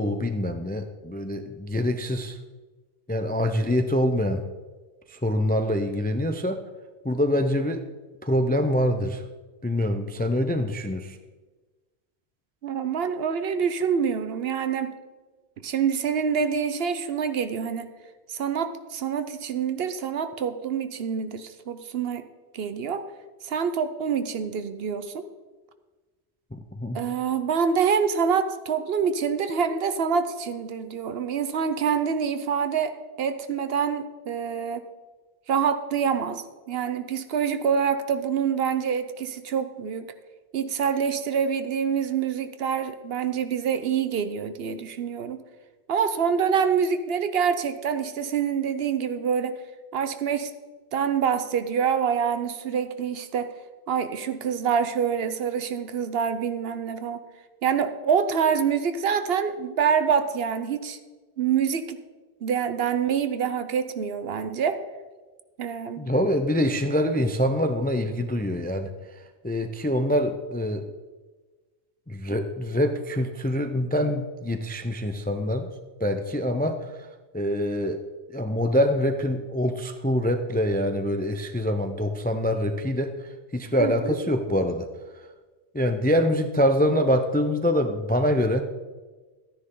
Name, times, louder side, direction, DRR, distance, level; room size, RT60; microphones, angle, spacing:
voice 1, 0.0-2.4 3.1-4.5 5.1-6.6 7.0-7.8 8.2-9.2 9.6-11.2 26.5-27.0 66.0-68.9 69.2-70.9 72.1-75.7 76.0-77.1 77.3-78.0 78.3-85.2 85.7-88.6, equal, 15° left, 8 dB, 0.3 m, -25 dB
voice 2, 12.6-15.0 15.6-17.9 18.3-22.3 22.5-23.0 23.4-25.2 26.9-34.8 35.5-40.1 40.5-45.4 45.9-49.6 49.9-50.5 50.9-53.5 53.9-57.2 57.6-61.0 61.4-62.0 62.4-64.8 65.6-66.1 83.8-84.2, right 7 dB, 65° right, 11 dB, 0.9 m, -26 dB
13.0 x 9.9 x 3.8 m, 1.3 s
omnidirectional pair, 1.1 m